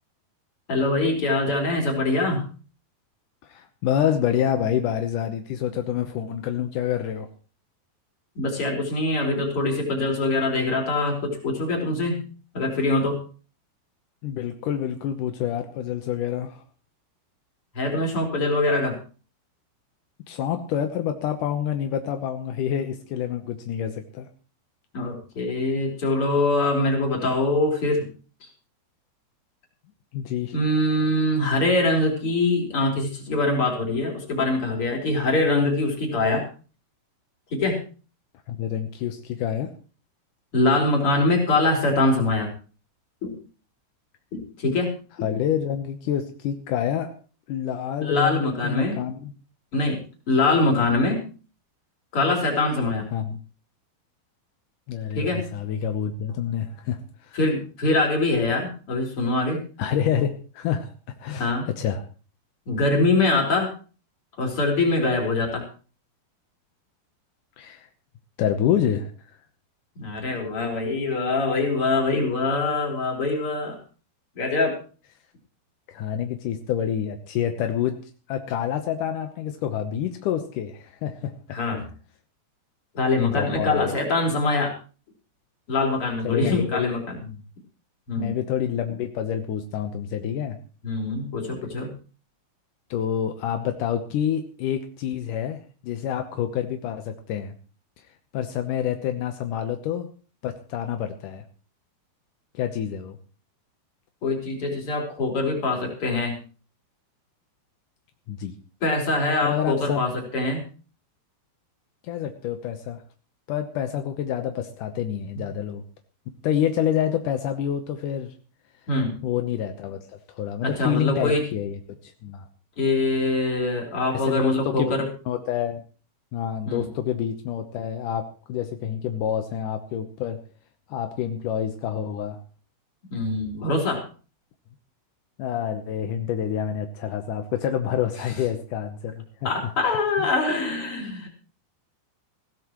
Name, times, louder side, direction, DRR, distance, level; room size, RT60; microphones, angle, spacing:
voice 1, 0.7-2.5 8.4-12.2 12.5-13.2 17.7-19.0 24.9-28.1 28.4-28.5 30.5-36.5 37.5-37.8 40.5-42.5 43.2-43.4 44.3-45.3 48.0-49.0 49.7-50.0 50.3-51.3 52.1-53.1 55.1-55.5 57.3-59.6 61.3-61.7 62.7-63.7 64.4-65.7 70.0-73.8 74.4-74.8 81.5-81.9 82.9-84.7 85.7-87.2 88.1-88.4 90.8-91.9 104.2-106.4 108.8-110.6 118.9-119.2 120.6-121.4 122.8-125.1 126.7-126.9 133.1-134.1 138.2-138.3 139.4-141.3, left 2 dB, 35° left, 0 dB, 4.1 m, -23 dB
voice 2, 3.5-7.3 14.2-16.6 20.3-24.3 30.1-30.5 38.5-39.7 45.2-47.1 47.5-49.3 53.1-53.4 54.9-57.4 59.8-60.9 61.2-61.5 61.8-62.0 67.6-67.9 68.4-69.1 75.9-78.0 78.3-81.3 83.2-83.9 86.2-86.9 87.3-87.4 88.2-90.6 92.9-97.5 98.3-100.1 100.4-101.4 102.5-103.2 108.3-108.6 109.4-110.1 112.0-113.0 113.5-115.8 116.4-118.3 119.2-122.5 124.3-124.9 125.3-125.8 126.3-130.4 130.9-132.4 135.4-139.5 140.2-140.3, left 9 dB, 75° left, 6 dB, 1.9 m, -27 dB
19.0 x 16.5 x 3.1 m, 0.37 s
omnidirectional pair, 5.0 m